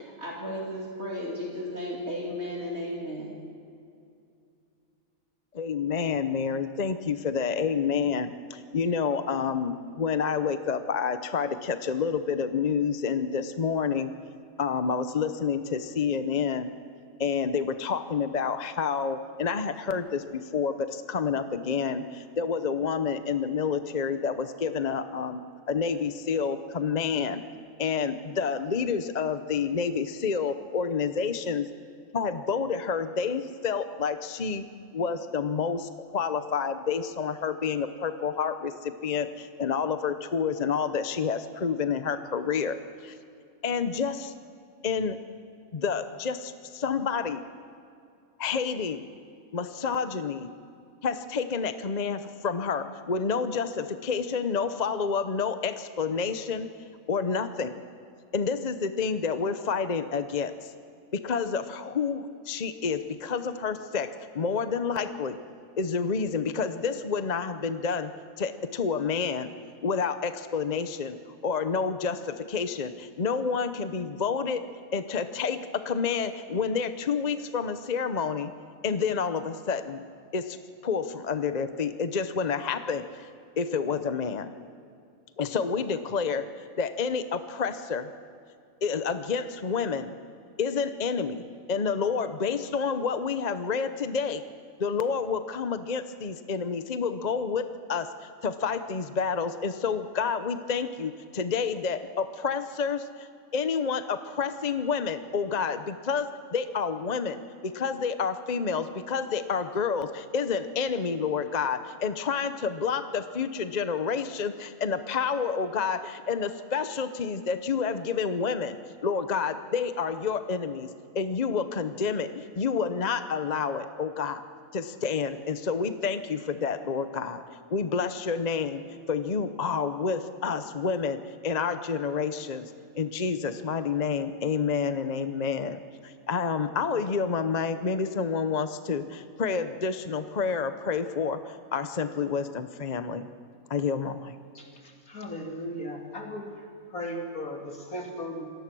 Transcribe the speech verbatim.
I pray this prayer in Jesus' name. Amen and amen. Amen, Mary. Thank you for that. Amen. You know, um, when I wake up, I try to catch a little bit of news. And this morning, um, I was listening to C N N, and they were talking about how, and I had heard this before, but it's coming up again. There was a woman in the military that was given a, um, a Navy SEAL command, and the leaders of the Navy SEAL organizations had voted her. They felt like she was the most qualified based on her being a Purple Heart recipient and all of her tours and all that she has proven in her career. And just in the, just somebody hating misogyny has taken that command from her with no justification, no follow-up, no explanation or nothing. And this is the thing that we're fighting against. Because of who she is, because of her sex, more than likely is the reason, because this would not have been done to, to a man without explanation or no justification. No one can be voted and to take a command when they're two weeks from a ceremony and then all of a sudden it's pulled from under their feet. It just wouldn't have happened if it was a man. And so we declare that any oppressor is against women is an enemy. And the Lord, based on what we have read today, the Lord will come against these enemies. He will go with us to fight these battles. And so, God, we thank you today that oppressors, anyone oppressing women, oh God, because they are women, because they are females, because they are girls, is an enemy, Lord God, and trying to block the future generations and the power, oh God, and the specialties that you have given women, Lord God. They are your enemies, and you will condemn it. You will not allow it, oh God, to stand. And so we thank you for that, Lord God. We bless your name, for you are with us women in our generations. In Jesus' mighty name, amen and amen. Um, I will yield my mic. Maybe someone wants to pray additional prayer or pray for our Simply Wisdom family. I yield my mic. Hallelujah. I would pray for the Simply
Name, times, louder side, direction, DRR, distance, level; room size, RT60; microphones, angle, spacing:
voice 1, 0.0-3.3, left 1 dB, 50° right, -3 dB, 3.4 m, -34 dB
voice 2, 5.5-14.1 14.6-16.7 17.2-25.4 25.7-27.4 27.8-31.7 32.1-34.6 34.9-43.2 43.6-44.3 44.8-45.2 45.7-47.4 48.4-49.1 49.5-50.5 51.0-56.7 57.1-57.8 58.3-60.7 61.1-65.4 65.8-68.1 68.4-69.5 69.8-71.2 71.4-74.7 74.9-78.5 78.8-80.0 80.3-80.6 80.8-83.3 83.6-84.5 85.4-88.1 88.8-90.1 90.6-94.4 94.8-118.8 119.0-120.9 121.1-124.4 124.7-127.4 127.7-143.3 143.7-144.3, left 5 dB, 40° left, 10 dB, 0.7 m, -29 dB
voice 3, 145.1-146.5 146.9-148.5, left 1 dB, 80° left, 0 dB, 3.4 m, -36 dB
27.0 x 19.0 x 6.2 m, 2.4 s
omnidirectional pair, 1.5 m